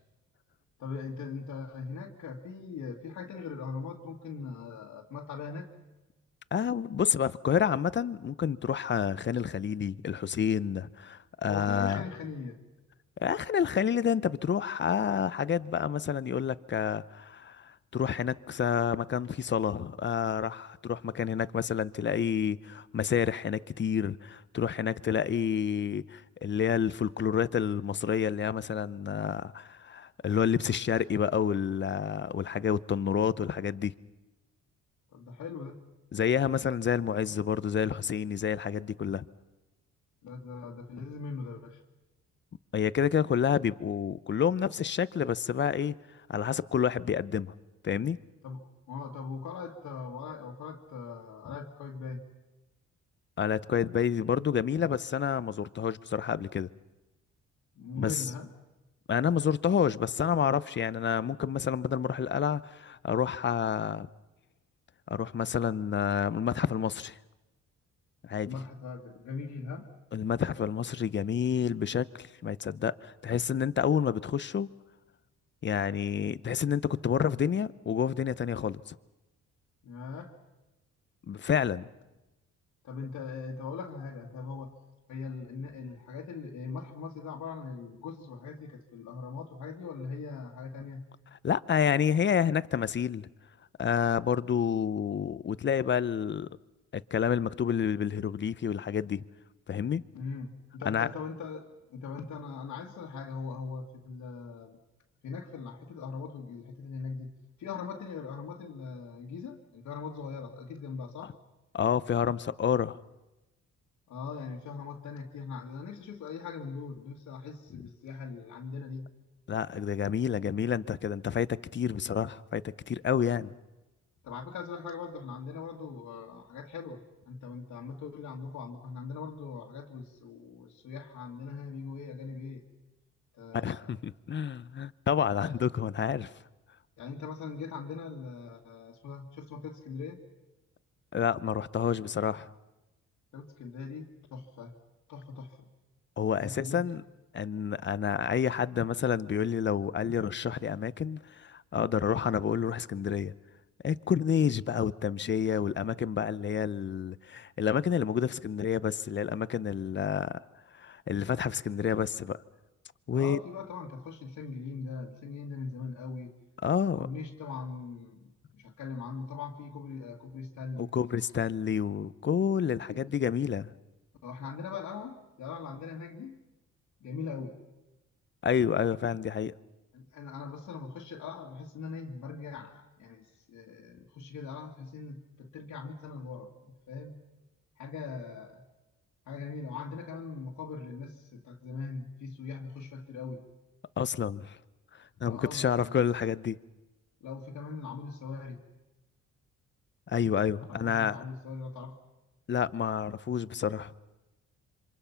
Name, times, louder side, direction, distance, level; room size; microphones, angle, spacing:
voice 1, 0.8-5.7 11.5-12.6 35.1-35.8 40.2-41.8 48.4-52.2 57.8-58.5 68.4-69.9 79.8-80.3 82.8-84.8 85.1-91.0 100.1-104.8 105.2-111.3 114.1-119.1 123.2-123.3 124.2-132.6 133.3-134.0 135.4-135.5 137.0-140.2 143.3-144.7 145.1-145.7 146.4-146.9 163.1-166.3 167.0-170.9 172.9-173.0 174.2-176.4 177.0-177.6 179.9-187.2 187.8-188.6 189.3-193.4 195.3-196.0 197.2-198.6 200.7-202.0, left 5 dB, 70° left, 2.0 m, -40 dB
voice 2, 6.5-12.0 13.2-33.9 36.1-39.3 42.7-45.9 46.3-47.5 47.8-48.2 53.4-56.7 58.0-58.3 59.1-64.1 65.1-67.2 68.3-68.6 70.1-74.7 75.6-79.0 81.3-81.8 91.4-93.3 93.8-96.5 96.9-99.2 99.7-100.0 100.8-101.1 111.7-113.0 119.5-123.5 133.6-136.3 141.1-142.5 146.2-147.0 147.3-153.3 153.8-160.4 160.7-162.4 163.1-163.4 166.6-167.1 170.8-173.7 178.4-179.5 194.0-194.6 195.2-196.6 200.1-201.2 202.5-203.9, left 8 dB, 40° left, 0.7 m, -29 dB
27.5 x 25.5 x 5.8 m
cardioid pair, 90°, 30 cm